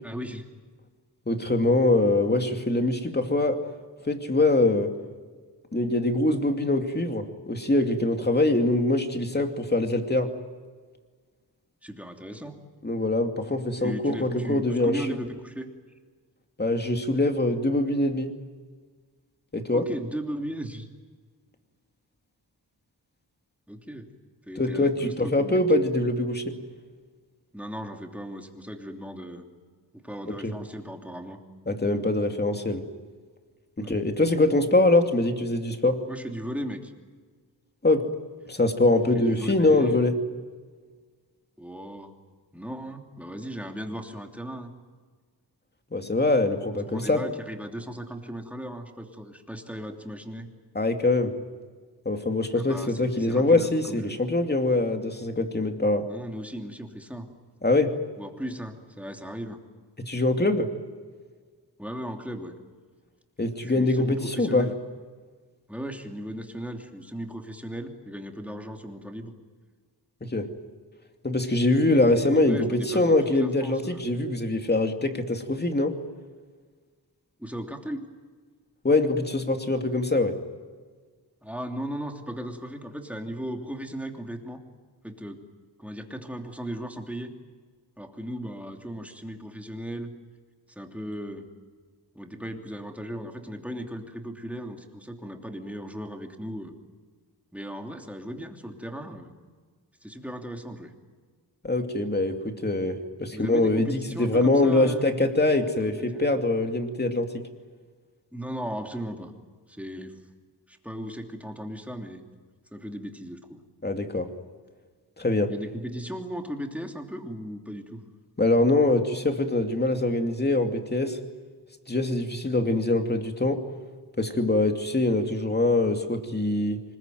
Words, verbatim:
Ah oui. Autrement, euh, ouais, je fais de la muscu parfois. En fait, tu vois, euh, il y a des grosses bobines en cuivre aussi avec lesquelles on travaille. Et donc, moi, j'utilise ça pour faire les haltères. Super intéressant. Donc voilà, parfois on fait ça en Tu, tu, cours lèves- quand le cours tu devient pousses un combien en chiant. développé couché? Bah, je soulève euh, deux bobines et demie. Et Ok, toi? deux bobines. Ok. T'es Toi, t'es toi, un tu t'en costaud, fais un quoi. peu ou pas du développé couché? Non, non, j'en fais pas, moi. C'est pour ça que je demande euh, pour pas avoir de Ok. référentiel par rapport à moi. Ah, t'as même pas de référentiel. Ok. Et toi, c'est quoi ton sport alors? Tu m'as dit que tu faisais du sport. Moi, je fais du volley, mec. Hop. C'est un sport un Je peu fais du de filles, non, le volley. volley? Oh, non, hein. Bah vas-y, j'aimerais bien te voir sur un terrain, hein. Ouais, ça va, elle le prend On pas se comme prend des balles qui ça. arrivent à deux cent cinquante kilomètres à l'heure, hein. Je sais pas, si je sais pas si t'arrives à t'imaginer. Arrête quand même. Enfin bon, je pense Ah pas que ce bah, soit toi c'est qui c'est les envoie, rapide, hein, si, quand c'est les même. champions qui envoient à deux cent cinquante kilomètres par heure. Non, non, nous aussi, nous aussi, on fait ça, hein. Ah ouais? Voire plus, hein. Ça, ouais, ça arrive, hein. Et tu joues en club? Ouais, ouais, en club, ouais. Et tu Je gagnes suis des compétitions ou pas? semi-professionnel. Ouais, ouais, je suis niveau national, je suis semi-professionnel. Je gagne un peu d'argent sur mon temps libre. Ok. Non, parce que j'ai vu là récemment, il y a une Ouais, je me compétition déplace non, dans avec toute les la M T France, Atlantique, là. j'ai vu que vous aviez fait un résultat catastrophique, non? Où ça, au cartel? Ouais, une compétition sportive un peu comme ça, ouais. Ah non, non, non, c'est pas catastrophique. En fait, c'est un niveau professionnel complètement. En fait, euh, on va dire quatre-vingts pour cent des joueurs sont payés. Alors que nous, bah, tu vois, moi je suis semi-professionnel. C'est un peu. On n'était pas les plus avantageux. En fait, on n'est pas une école très populaire, donc c'est pour ça qu'on n'a pas les meilleurs joueurs avec nous. euh. Mais en vrai, ça a joué bien sur le terrain. euh, C'était super intéressant de jouer. Ah ok, bah écoute, euh, parce que Vous moi avez on des m'avait dit que compétitions c'était un peu comme vraiment ça? le euh, résultat cata et que ça avait fait perdre euh, l'I M T Atlantique. Non, non, absolument pas. C'est. Je sais pas où c'est que tu as entendu ça, mais c'est un peu des bêtises, je trouve. Ah d'accord, très bien. Il y a des compétitions, vous, entre B T S un peu ou pas du tout? Bah alors non, euh, tu sais, en fait, on a du mal à s'organiser en B T S. C'est- Déjà, c'est difficile d'organiser l'emploi du temps parce que, bah, tu sais, il y en a toujours un, euh, soit qui,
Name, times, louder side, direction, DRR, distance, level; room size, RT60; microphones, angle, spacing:
voice 1, 0.0-0.5 11.8-12.6 13.7-15.7 19.7-20.9 23.7-24.1 24.5-25.6 27.5-29.4 29.9-31.4 33.8-34.0 36.1-36.9 39.1-40.0 41.6-42.1 42.5-44.7 46.7-50.5 52.5-54.1 56.1-57.3 58.2-59.6 61.8-62.6 63.6-64.8 65.7-69.3 71.8-74.0 77.4-78.1 81.4-84.6 85.0-85.5 85.8-87.3 88.0-90.1 90.7-91.5 92.1-96.7 97.5-99.3 100.0-100.9 103.3-105.1 105.9-106.2 108.3-109.3 109.7-110.2 110.7-112.2 112.7-113.6 115.5-118.0, equal, 5° right, 3 dB, 3.0 m, -37 dB
voice 2, 1.3-3.6 4.0-5.0 5.7-10.3 12.8-14.9 16.6-18.3 19.5-19.8 24.6-26.6 30.3-30.5 31.7-32.8 33.8-36.0 37.8-38.1 38.5-40.2 45.9-47.2 50.7-51.3 52.0-56.0 57.6-57.9 60.0-60.7 63.4-64.7 70.3-70.5 71.2-76.0 78.8-80.3 101.6-107.3 113.8-114.3 115.2-115.5 118.4-121.2 121.9-123.6 124.2-126.8, left 2 dB, 25° left, 5 dB, 2.6 m, -23 dB
25.5 x 21.5 x 9.3 m, 1.5 s
wide cardioid pair, 95°, 41 cm